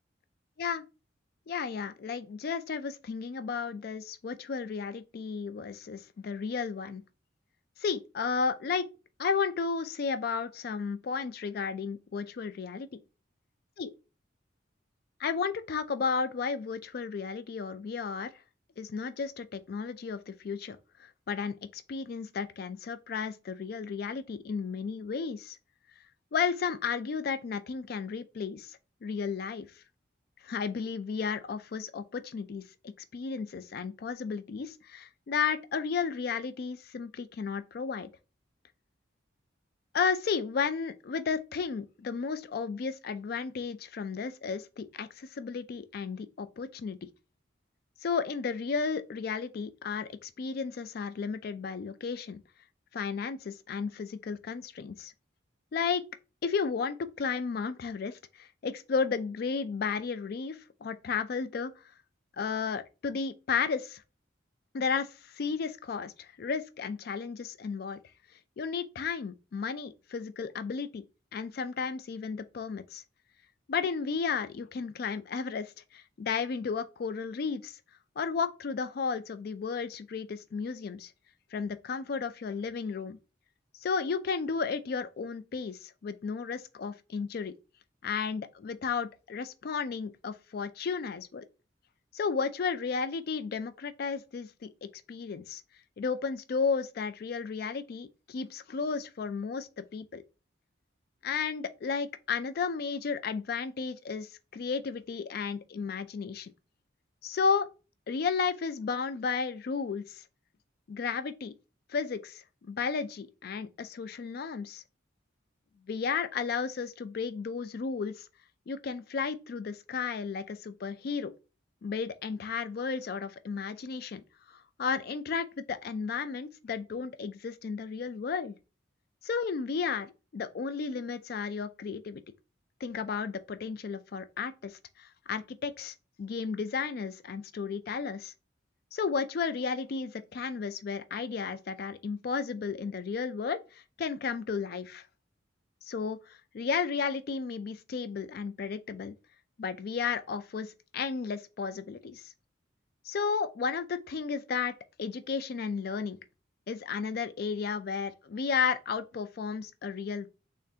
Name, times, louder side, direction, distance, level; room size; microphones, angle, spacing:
voice 1, 1.5-7.0 7.8-8.9 9.2-13.0 13.8-13.9 15.2-18.3 18.8-25.6 26.3-29.7 30.4-38.1 39.9-47.0 48.0-52.4 52.9-55.1 55.7-56.1 56.4-61.7 62.4-64.0 64.7-65.1 65.3-68.0 68.6-71.0 71.3-73.0 73.7-77.8 78.2-81.1 81.5-83.2 83.8-87.5 88.0-91.4 92.1-95.6 96.0-100.2 101.2-106.5 107.2-107.7 108.1-110.2 110.9-111.5 111.9-114.8 115.9-118.3 118.7-121.3 121.8-128.5 129.2-132.2 132.8-138.3 138.9-145.0 145.8-149.2 149.6-152.2 153.0-156.2 156.7-160.3, left 5 dB, 55° left, 0.3 m, -33 dB
3.7 x 3.3 x 2.7 m
head